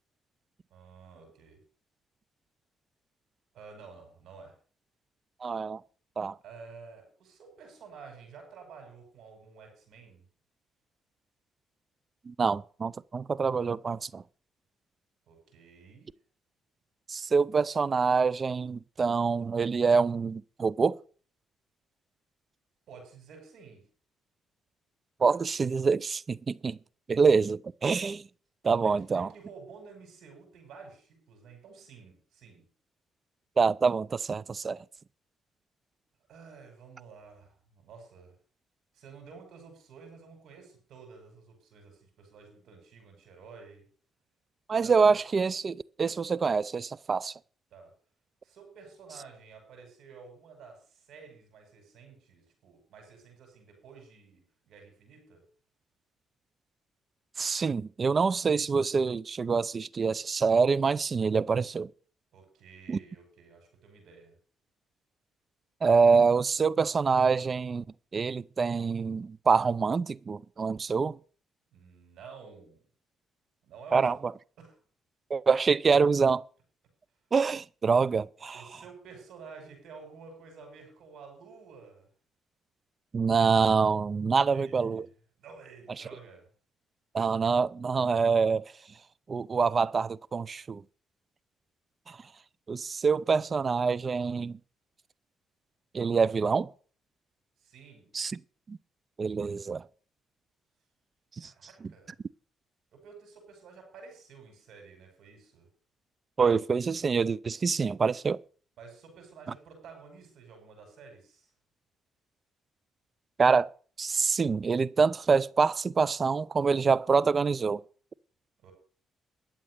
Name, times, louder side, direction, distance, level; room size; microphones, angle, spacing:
voice 1, 0.7-1.6 3.5-4.6 6.4-10.2 15.3-16.1 22.9-23.8 28.8-32.6 36.3-38.3 38.9-43.9 44.8-45.2 47.7-47.9 48.4-55.4 62.3-64.3 71.7-72.8 73.6-74.2 74.6-74.7 78.5-82.1 84.3-85.1 85.4-86.5 97.6-98.2 101.4-102.2 102.9-105.7 108.8-111.5 118.6-118.7, right 5 dB, 75° right, 7.2 m, -51 dB
voice 2, 5.4-5.8 6.2-6.4 12.3-14.2 17.1-21.0 25.2-26.8 27.1-28.2 28.6-29.3 33.6-34.8 44.7-47.3 57.4-61.9 62.9-63.0 65.8-67.8 68.1-71.2 73.9-74.3 75.3-76.4 77.3-78.6 83.1-85.1 87.1-88.7 89.3-90.8 92.1-92.2 92.7-94.6 95.9-96.7 98.1-98.4 98.7-98.8 99.2-99.8 101.4-101.5 106.4-108.4 113.4-113.7 114.0-117.8, right 5 dB, 40° right, 0.5 m, -26 dB
12.5 x 7.5 x 6.7 m
cardioid pair, 90°, 0 cm